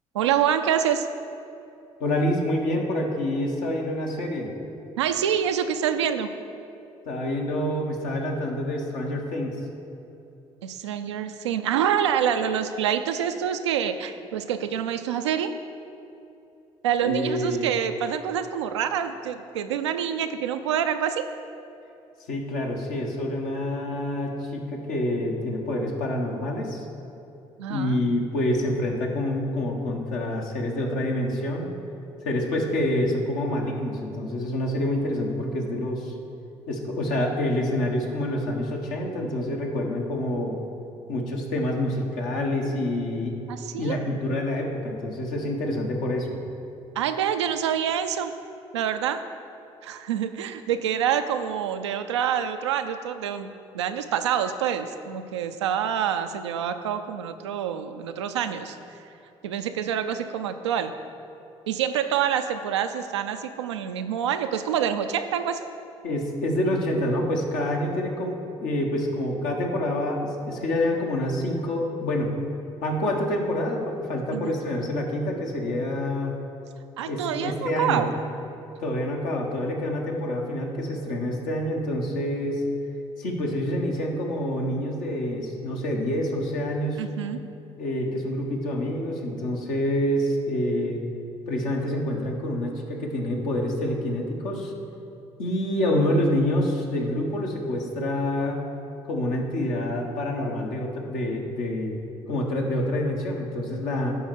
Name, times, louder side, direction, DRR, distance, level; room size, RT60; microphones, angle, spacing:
voice 1, 0.1-1.1 5.0-6.3 10.6-15.5 16.8-21.3 27.6-28.0 43.5-44.0 47.0-48.3 48.7-49.2 49.8-59.0 59.4-60.9 61.7-65.6 74.3-74.5 77.0-78.1 87.0-87.4, right 9 dB, 90° right, 8 dB, 0.4 m, -26 dB
voice 2, 2.0-4.5 7.1-9.5 17.0-17.7 22.3-26.8 27.7-31.7 32.2-36.1 36.7-40.6 41.1-43.4 43.8-46.3 66.0-72.3 72.8-76.3 77.1-78.1 78.8-82.6 83.2-87.0 87.8-91.0 91.5-94.7 95.4-98.6 99.1-101.9 102.3-104.2, left 1 dB, 70° left, 0 dB, 1.3 m, -27 dB
10.0 x 4.1 x 6.5 m, 2.8 s
hypercardioid pair, 50°, 14 cm